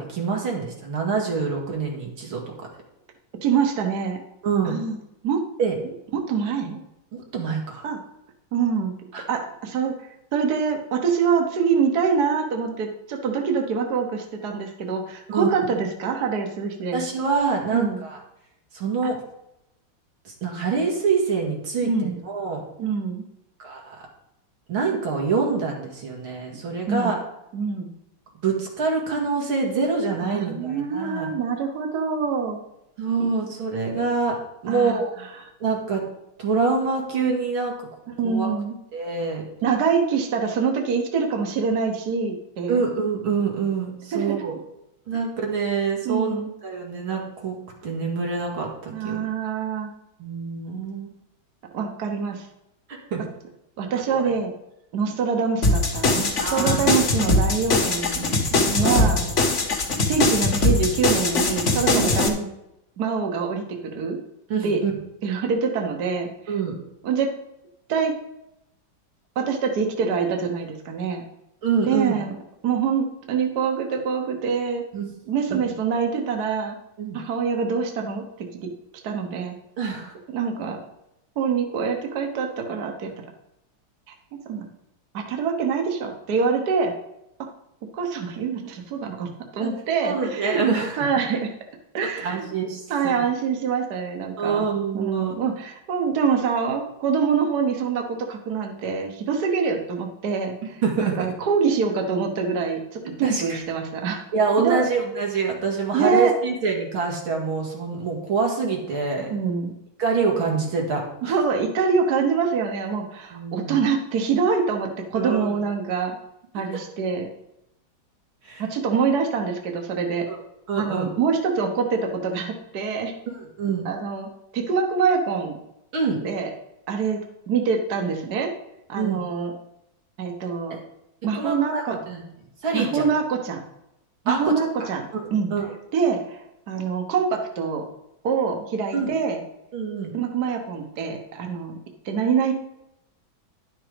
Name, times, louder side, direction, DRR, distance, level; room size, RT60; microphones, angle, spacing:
voice 1, 0.0-2.4 4.4-4.7 5.6-5.8 7.1-7.9 9.1-9.2 15.3-15.8 16.9-18.2 18.7-19.2 20.2-22.6 23.6-24.0 24.7-27.2 28.4-31.3 33.0-34.4 34.6-35.2 35.6-36.0 36.4-37.8 38.2-38.5 38.9-39.4 42.7-44.5 45.1-46.3 46.6-47.6 47.8-48.7 49.0-49.2 50.2-51.1 53.1-53.2 54.1-54.3 56.4-56.9 58.8-59.3 61.9-62.1 64.5-64.9 66.5-66.7 71.6-72.2 74.9-75.1 75.5-75.8 77.0-77.2 79.8-80.1 89.6-89.7 90.0-91.0 92.2-93.2 94.4-95.3 100.8-101.3 103.2-103.6 104.3-109.3 110.0-111.3 113.3-113.8 115.2-115.6 118.4-118.6 120.3-120.4 120.7-121.1 123.4-123.9 125.9-126.2 129.0-129.2 130.7-130.8 131.3-132.2 132.6-133.0 134.3-134.5 134.8-135.7 138.9-139.1 139.7-140.1, right 5 dB, 90° right, -1 dB, 2.9 m, -25 dB
voice 2, 3.4-4.2 4.6-5.0 5.2-5.4 6.1-6.8 7.8-8.0 8.5-9.0 9.3-9.9 10.3-17.0 17.7-18.0 21.8-22.2 22.8-23.2 26.9-27.2 27.5-27.9 30.2-32.6 34.7-35.0 35.4-35.5 38.2-38.8 39.6-42.8 44.1-44.6 45.1-45.2 46.0-46.5 48.9-49.9 51.7-52.5 53.8-54.5 54.9-58.3 58.6-59.3 60.1-62.5 63.0-64.2 64.6-64.8 65.2-66.5 67.0-67.3 67.9-68.1 69.3-71.3 71.9-72.3 72.6-74.8 75.3-76.8 77.1-78.7 79.0-79.6 80.3-80.8 81.4-83.1 84.1-84.2 84.5-84.7 85.1-86.9 88.0-90.6 91.0-91.5 91.9-92.5 92.9-94.6 94.9-104.2 104.6-104.8 105.9-106.3 109.3-109.7 111.2-116.1 116.5-117.3 118.6-120.3 120.7-123.1 123.8-125.5 126.2-126.5 126.9-128.5 128.9-129.5 130.2-130.8 131.2-132.0 132.7-133.6 134.2-135.1 135.3-135.5 135.9-137.9 138.2-139.4 140.1-141.8 142.0-142.5, right 6 dB, 55° right, 3 dB, 1.6 m, -25 dB
sound 1, 55.6-62.3, left 2 dB, 40° left, 1.5 m, -21 dB
11.0 x 6.0 x 5.1 m, 0.84 s
omnidirectional pair, 2.2 m